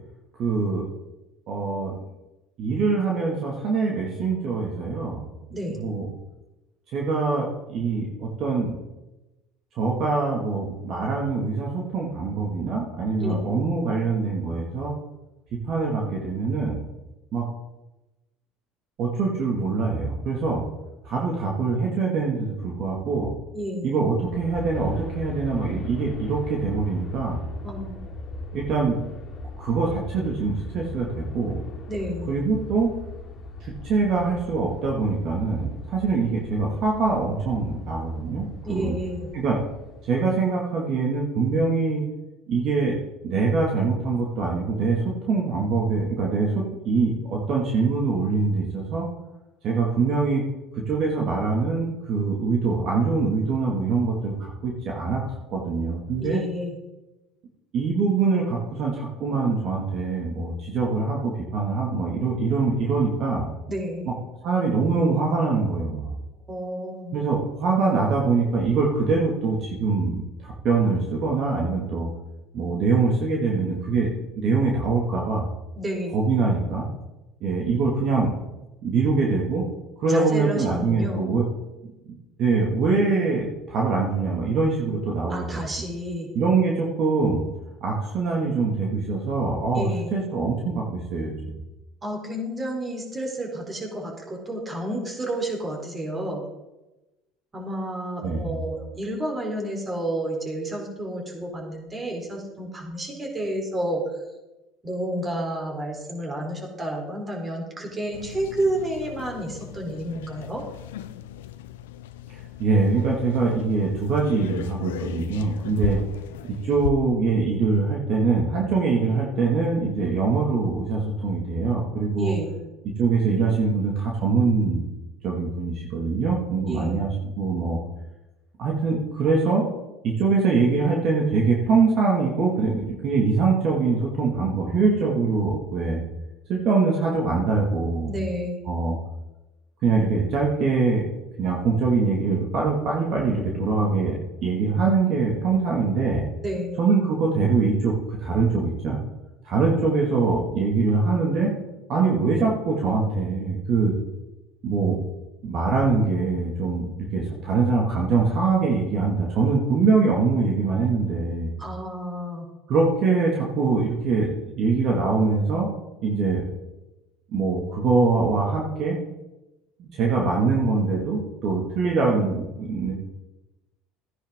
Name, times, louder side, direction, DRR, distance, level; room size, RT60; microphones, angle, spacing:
voice 1, 0.4-0.9 1.5-1.9 2.6-5.3 5.8-6.1 6.9-8.7 9.8-14.9 15.5-16.8 17.3-17.5 19.0-20.6 21.0-23.3 23.8-27.4 28.5-29.0 29.6-31.6 32.3-32.9 33.6-39.0 39.3-39.6 40.1-42.0 42.5-42.9 43.2-49.1 49.6-50.4 50.7-55.2 55.5-56.4 57.7-63.5 64.4-66.1 67.1-72.1 72.5-74.1 74.4-75.5 76.1-76.9 77.4-78.3 78.8-79.7 80.0-81.5 82.1-82.2 82.4-85.7 86.3-87.4 87.8-91.3 98.2-98.6 112.6-116.0 116.4-122.3 122.8-124.8 125.2-127.8 128.6-129.7 130.0-136.0 136.5-138.1 138.7-139.0 139.8-141.0 141.4-146.3 146.8-149.0 149.4-151.5 151.9-153.9 154.6-155.0 155.4-161.5 162.7-165.7 166.0-166.4 167.3-169.0 169.8-172.9, right 4 dB, 55° right, -1 dB, 2.1 m, -23 dB
voice 2, 5.5-5.8 13.2-13.5 23.5-23.9 27.6-28.1 31.9-32.4 38.6-39.3 56.2-56.7 63.7-64.1 66.5-67.2 75.8-76.2 80.1-81.2 85.3-86.3 89.7-90.2 92.0-96.4 97.5-104.0 104.8-110.6 122.2-122.6 126.7-127.0 138.1-138.6 146.4-146.8 161.6-162.5, right 1 dB, 25° right, 0 dB, 3.8 m, -30 dB
Aircraft, 24.2-40.4, left 2 dB, 45° left, 2.1 m, -38 dB
sound 1, 108.1-116.9, left 10 dB, 85° left, 0.6 m, -36 dB
14.0 x 10.0 x 3.8 m, 1.0 s
hypercardioid pair, 80°, 0 cm